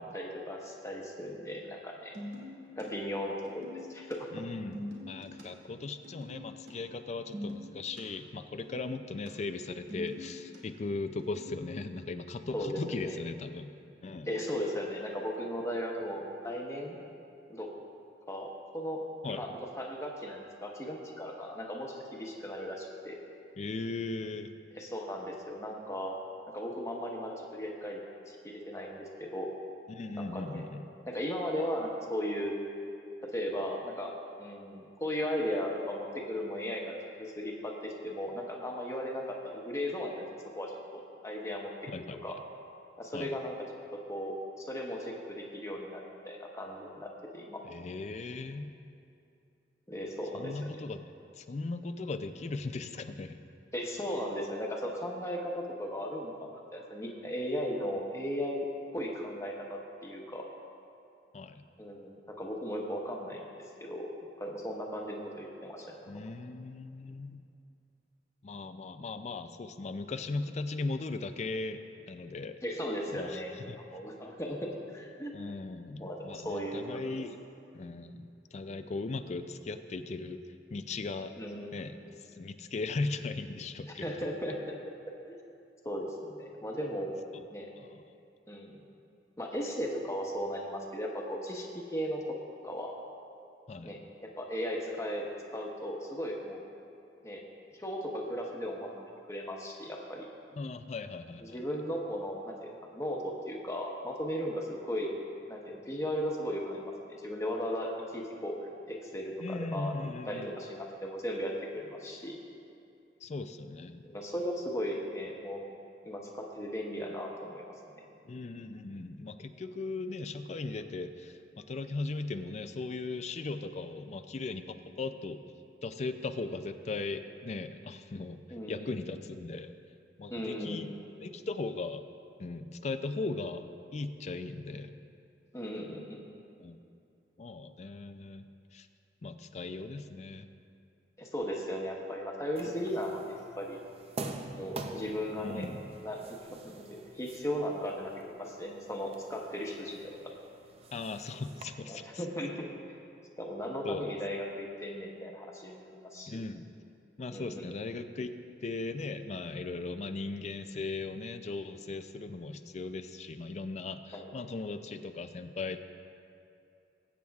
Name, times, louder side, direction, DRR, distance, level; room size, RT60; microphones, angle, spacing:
voice 1, 0.0-2.1 2.8-4.3 12.5-13.2 14.3-17.0 17.5-17.7 18.3-19.0 19.3-19.5 19.8-23.2 24.7-26.2 26.5-29.5 30.2-30.7 31.1-32.6 33.2-34.1 34.4-40.2 40.5-41.7 42.2-42.4 43.0-43.6 44.1-47.6 49.9-50.6 53.7-58.7 58.9-60.4 61.8-63.4 63.8-64.1 64.4-66.3 72.6-75.3 76.0-77.2 81.4-82.0 83.9-84.7 85.3-85.4 85.8-87.1 87.5-87.7 88.5-88.7 89.4-92.2 92.6-92.9 93.8-95.3 95.5-96.6 97.2-97.4 97.7-100.3 101.4-105.1 105.5-108.6 108.9-112.4 114.0-115.6 116.0-118.0 128.5-128.9 130.3-131.0 135.5-136.2 141.2-143.8 144.5-145.7 146.0-146.4 146.6-150.3 151.8-152.5 153.4-156.3 157.3-157.6 164.1-164.3, equal, 15° left, -1 dB, 1.1 m, -37 dB
sound 1, 2.1-2.9 3.3-4.1 4.6-5.4 6.0-6.4 6.7-6.8 7.0-8.0 8.6-9.3 9.8-10.6 11.2-11.6, left 1 dB, 80° right, 2.2 m, -43 dB
voice 2, 4.3-4.8 5.0-13.7 14.0-14.3 19.2-19.4 23.6-24.5 29.9-30.8 41.9-42.2 43.1-43.3 47.6-48.7 50.3-51.1 51.4-53.4 61.3-61.6 66.1-67.4 68.4-71.8 72.1-72.6 73.1-73.8 75.3-77.3 77.7-80.4 80.7-81.3 81.7-81.9 82.3-84.0 87.3-87.4 87.8-88.0 93.7-94.0 100.6-101.6 109.4-110.5 113.2-114.0 118.3-121.4 121.7-125.4 125.8-128.4 128.7-129.7 130.2-130.9 131.2-132.0 132.4-133.6 133.9-135.0 136.6-136.8 137.4-138.4 138.7-138.9 139.2-140.5 142.6-142.7 145.4-145.8 150.9-152.3 153.8-154.1 156.3-156.6 157.2-158.3 158.6-165.8, left 3 dB, 40° left, 9 dB, 0.4 m, -38 dB
sound 2, 142.6-151.6, right 2 dB, 35° right, 0.6 m, -46 dB
21.5 x 8.6 x 2.4 m, 2.5 s
head